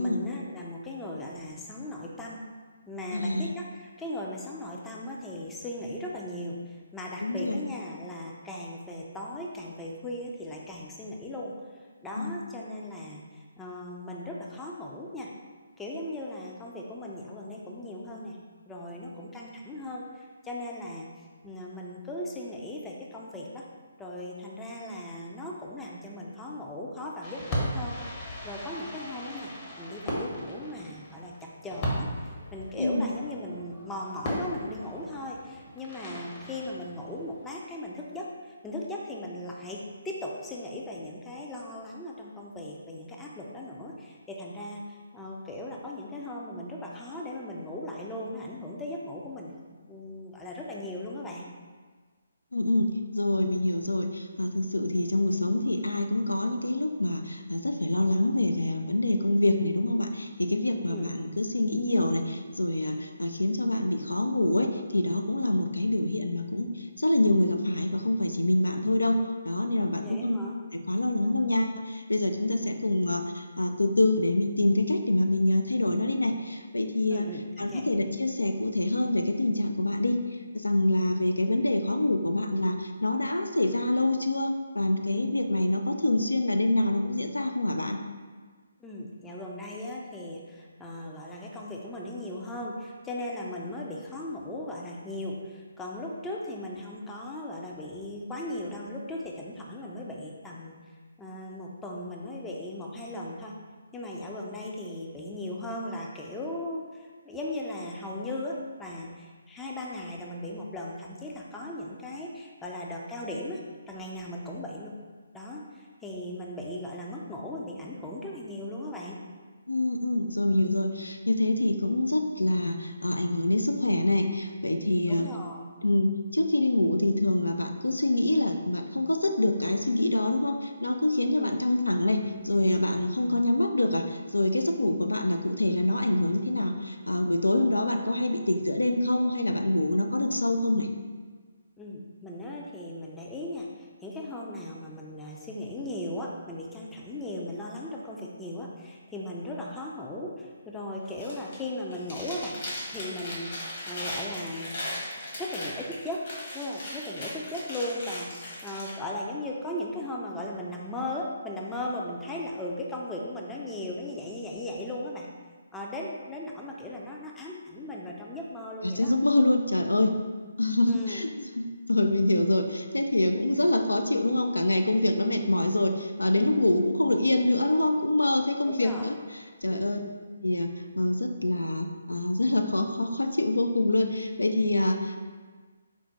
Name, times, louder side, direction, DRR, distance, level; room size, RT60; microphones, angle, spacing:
voice 1, 0.0-2.4 2.9-11.5 12.0-15.3 15.8-18.4 18.7-21.1 21.4-23.6 24.0-28.0 28.4-31.3 31.6-49.5 49.9-51.5 60.9-61.1 70.0-70.6 77.1-77.9 88.8-100.8 101.2-103.6 103.9-113.6 113.9-115.0 115.3-119.2 125.1-125.6 131.3-131.6 141.8-152.5 152.9-154.8 155.4-156.2 156.5-165.3 165.7-169.1 170.9-171.2 178.7-179.1 179.7-179.9, left 1 dB, 10° left, -2 dB, 0.4 m, -37 dB
voice 2, 3.1-3.5 7.2-7.6 12.2-12.4 32.8-33.1 52.5-66.7 67.0-69.2 69.4-70.4 70.7-77.3 77.6-80.2 80.5-88.0 119.7-125.3 125.8-140.9 168.8-170.1 170.6-171.3 171.6-180.0 180.4-180.7 181.0-185.2, left 1 dB, 85° left, 6 dB, 0.3 m, -26 dB
Fireworks, 27.2-37.4, equal, 30° left, 0.8 m, -37 dB
Chewing mastication, 151.1-151.6 151.9-158.9, left 1 dB, 50° left, 1.4 m, -37 dB
4.5 x 2.1 x 4.0 m, 1.5 s
figure-of-eight pair, 145°, 0 cm